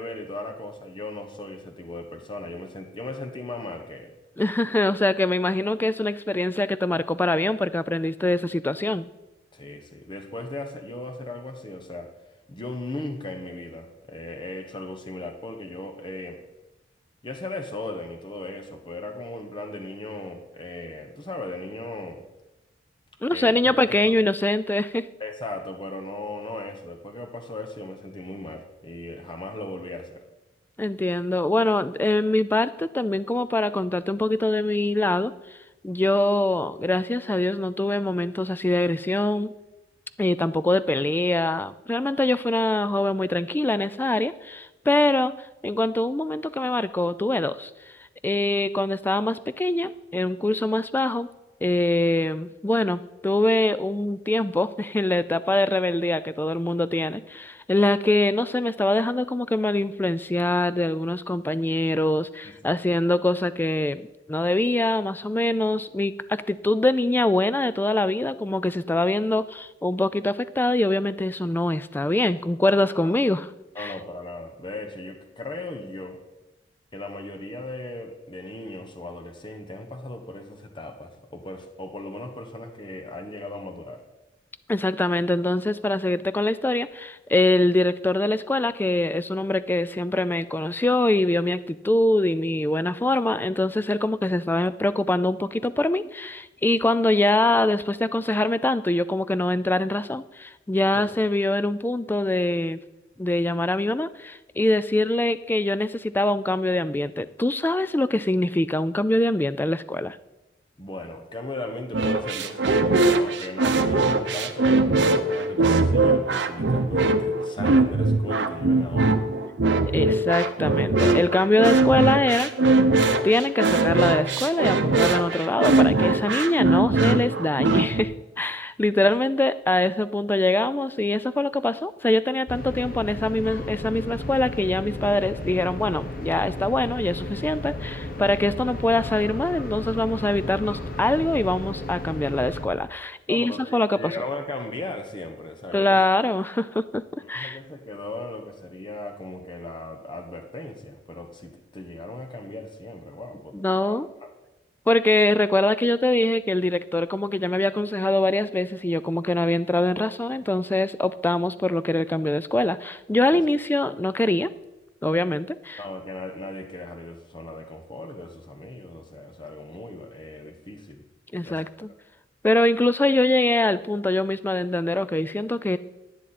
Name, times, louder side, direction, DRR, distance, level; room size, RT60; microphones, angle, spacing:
voice 1, 0.0-4.1 9.5-12.1 12.5-16.4 17.2-22.2 23.3-24.1 25.2-30.2 62.4-62.8 72.6-72.9 73.7-76.2 76.9-84.0 100.9-101.1 110.8-119.2 128.9-129.1 143.3-146.0 147.3-154.3 163.3-163.4 165.8-171.0 171.4-171.7, left 2 dB, 25° left, 5 dB, 1.1 m, -37 dB
voice 2, 4.4-9.1 23.2-25.1 30.8-35.3 35.8-39.5 40.2-45.4 45.6-47.7 48.2-51.3 51.6-64.0 64.3-73.5 73.8-73.9 84.7-102.8 103.2-110.2 119.9-122.5 123.2-144.1 145.7-147.0 147.3-147.6 153.5-154.1 154.9-164.5 165.0-165.8 171.3-171.9 172.4-175.8, left 1 dB, 10° left, 14 dB, 0.3 m, -23 dB
sound 1, 111.9-128.0, right 3 dB, 70° right, 0.7 m, -21 dB
sound 2, 132.5-142.7, left 1 dB, 55° left, 1.0 m, -34 dB
10.5 x 10.0 x 4.2 m, 1.0 s
head